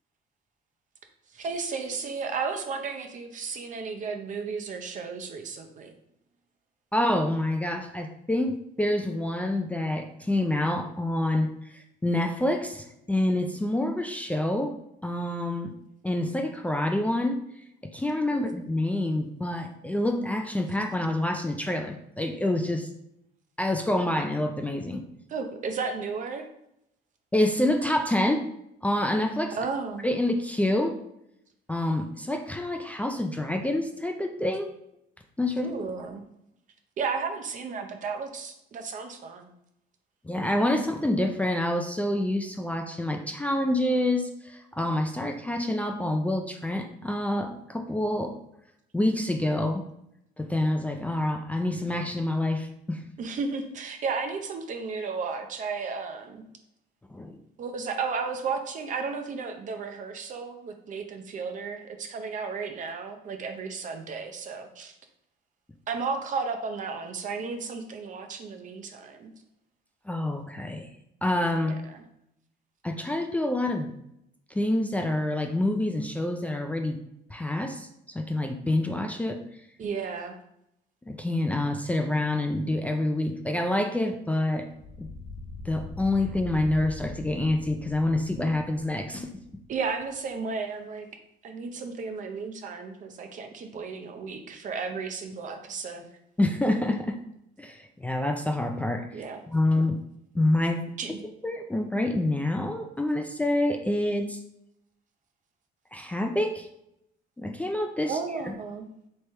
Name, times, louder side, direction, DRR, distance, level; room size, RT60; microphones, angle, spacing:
voice 1, 1.3-5.9 18.3-18.5 25.3-26.4 29.5-30.1 35.6-36.2 37.0-39.5 53.2-56.4 57.6-64.9 65.9-69.3 71.7-72.0 79.8-80.4 89.7-91.1 91.4-96.1 99.1-99.4 101.0-101.2 108.1-108.9, right 5 dB, 50° right, 6 dB, 0.7 m, -33 dB
voice 2, 6.9-14.7 15.0-15.7 16.0-17.4 17.9-22.9 23.6-25.0 27.3-28.4 28.8-29.6 30.0-31.0 31.7-34.7 35.4-35.7 40.2-48.4 48.9-49.9 50.4-53.0 57.1-57.4 70.1-70.9 71.2-71.8 72.8-73.9 74.5-77.0 77.3-79.4 81.1-84.7 85.0-85.1 85.6-89.3 96.4-97.2 97.6-99.3 99.5-100.0 100.3-100.8 101.4-104.4 105.9-106.7 107.4-108.2 108.4-108.6, left 1 dB, 10° left, 4 dB, 0.4 m, -27 dB
sound 1, 84.7-90.0, left 3 dB, 45° left, 1.0 m, -42 dB
3.3 x 3.3 x 4.3 m, 0.78 s
cardioid pair, 110°, 17 cm